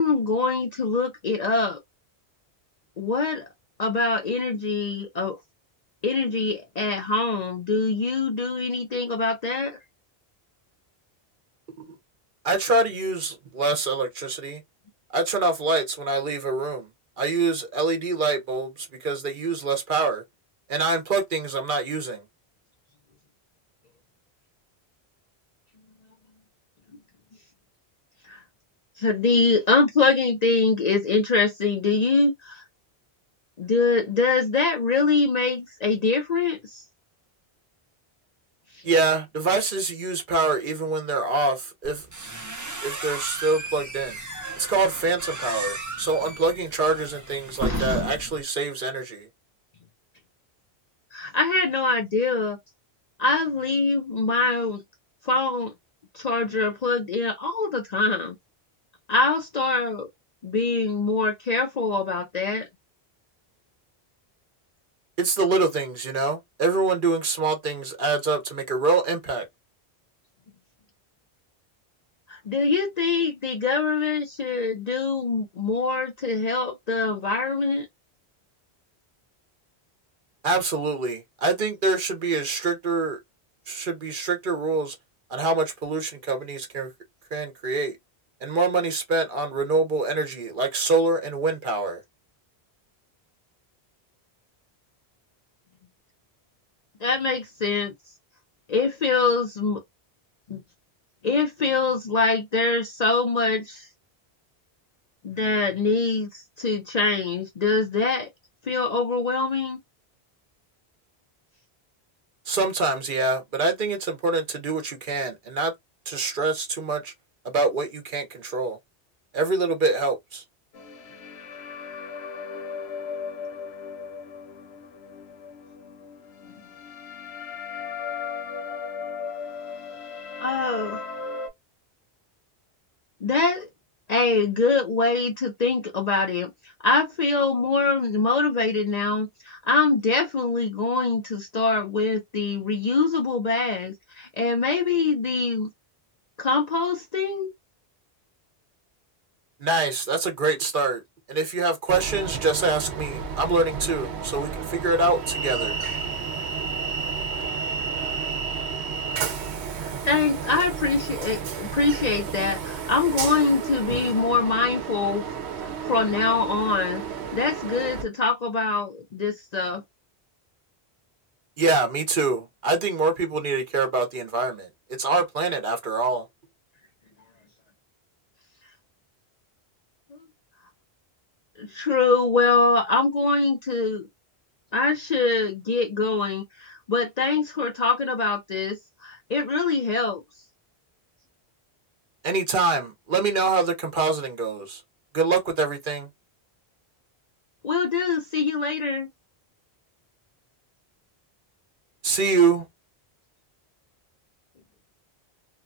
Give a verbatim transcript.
I'm going to look it up. What about energy of energy at home? Do you do anything about that? I try to use less electricity. I turn off lights when I leave a room. I use L E D light bulbs because they use less power. And I unplug things I'm not using. The unplugging thing is interesting. Do you do does that really makes a difference? Yeah, devices use power even when they're off if if they're still plugged in. It's called phantom power. So unplugging chargers and things like that actually saves energy. I had no idea. I leave my phone charger plugged in all the time. I'll start being more careful about that. It's the little things, you know? Everyone doing small things adds up to make a real impact. Do you think the government should do more to help the environment? Absolutely. I think there should be a stricter should be stricter rules on how much pollution companies can can create and more money spent on renewable energy like solar and wind power. That makes sense. It feels it feels like there's so much that needs to change. Does that feel overwhelming? Sometimes, yeah, but I think it's important to do what you can and not to stress too much about what you can't control. Every little bit helps. Oh, that's a good way to think about it. I feel more motivated now. I'm definitely going to start with the reusable bags and maybe the composting. Nice, that's a great start. And if you have questions, just ask me. I'm learning too, so we can figure it out together. Thanks, I appreciate appreciate that. I'm going to be more mindful from now on. That's good to talk about this stuff. Yeah, me too. I think more people need to care about the environment. It's our planet after all. True. Well, I'm going to, I should get going, but thanks for talking about this. It really helps. Anytime. Let me know how the compositing goes. Good luck with everything. Will do. See you later. See you.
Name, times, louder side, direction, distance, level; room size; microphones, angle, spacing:
voice 1, 0.0-1.8 3.0-3.5 3.8-5.4 6.0-9.8 28.3-28.4 29.0-32.6 33.6-36.8 47.7-48.0 51.1-52.6 53.2-54.8 55.3-55.7 56.1-58.4 59.1-60.1 60.4-62.7 72.3-77.9 97.0-97.9 98.7-99.8 100.5-100.6 101.2-103.9 105.2-108.3 108.7-109.8 130.4-131.0 133.2-133.7 134.1-136.5 136.8-145.7 146.4-147.5 159.7-165.2 165.8-167.0 167.3-169.8 181.6-184.1 184.7-188.8 189.0-190.2 197.6-199.1, left 4 dB, 50° left, 0.6 m, -24 dB
voice 2, 12.4-14.6 15.1-16.9 17.2-20.2 20.7-22.2 38.8-42.0 42.8-44.2 44.6-49.3 65.2-69.5 80.4-83.2 83.7-84.9 85.3-86.9 87.3-87.9 88.4-92.0 112.5-115.7 116.1-117.1 117.4-118.8 119.3-120.4 149.6-151.0 151.3-155.7 156.6-156.7 171.6-174.7 175.0-176.2 192.2-194.8 195.1-196.1 202.0-202.6, right 3 dB, 55° right, 0.9 m, -25 dB
sound 1, 41.8-48.4, right 1 dB, 25° right, 0.4 m, -33 dB
sound 2, 120.7-131.5, left 5 dB, 75° left, 1.0 m, -36 dB
Train, 151.9-168.0, right 6 dB, 90° right, 0.9 m, -31 dB
2.8 x 2.2 x 2.5 m
omnidirectional pair, 1.1 m